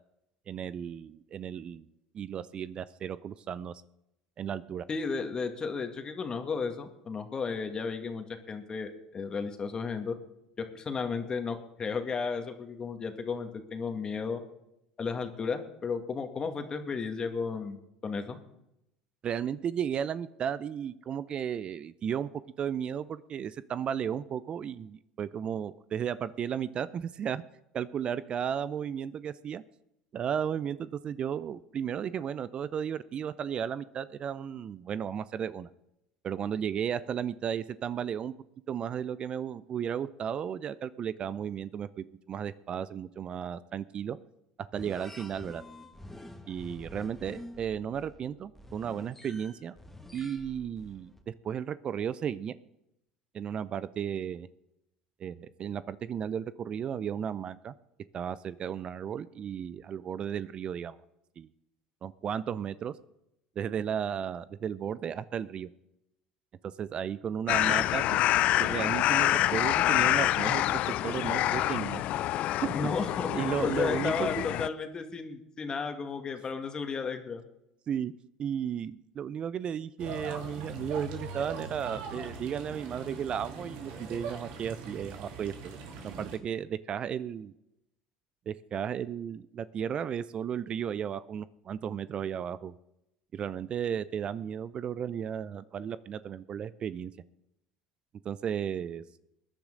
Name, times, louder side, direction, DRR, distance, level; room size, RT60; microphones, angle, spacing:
voice 1, 0.5-1.9 2.1-3.8 4.4-4.8 19.2-22.3 22.6-27.4 27.7-29.6 30.1-35.7 36.2-38.3 38.7-44.2 44.7-45.6 46.5-49.8 50.1-52.5 53.3-54.5 55.2-57.7 58.1-61.0 61.4-61.5 62.0-62.9 63.6-65.7 66.6-68.2 68.6-72.0 72.6-72.7 73.3-74.5 77.9-78.1 78.4-85.8 86.2-87.5 88.5-92.7 93.3-97.1 98.2-99.0, right 8 dB, 45° right, 16 dB, 0.6 m, -34 dB
voice 2, 4.9-10.2 10.6-14.4 15.0-18.4 72.7-73.3 73.6-77.4, left 5 dB, 30° left, 6 dB, 2.0 m, -34 dB
sound 1, 44.7-51.2, left 1 dB, 5° left, 2.0 m, -48 dB
sound 2, 67.5-74.7, left 14 dB, 60° left, 0.5 m, -27 dB
sound 3, 80.0-86.4, right 3 dB, 70° right, 2.8 m, -41 dB
20.5 x 10.0 x 3.9 m, 0.83 s
hypercardioid pair, 75°, 3 cm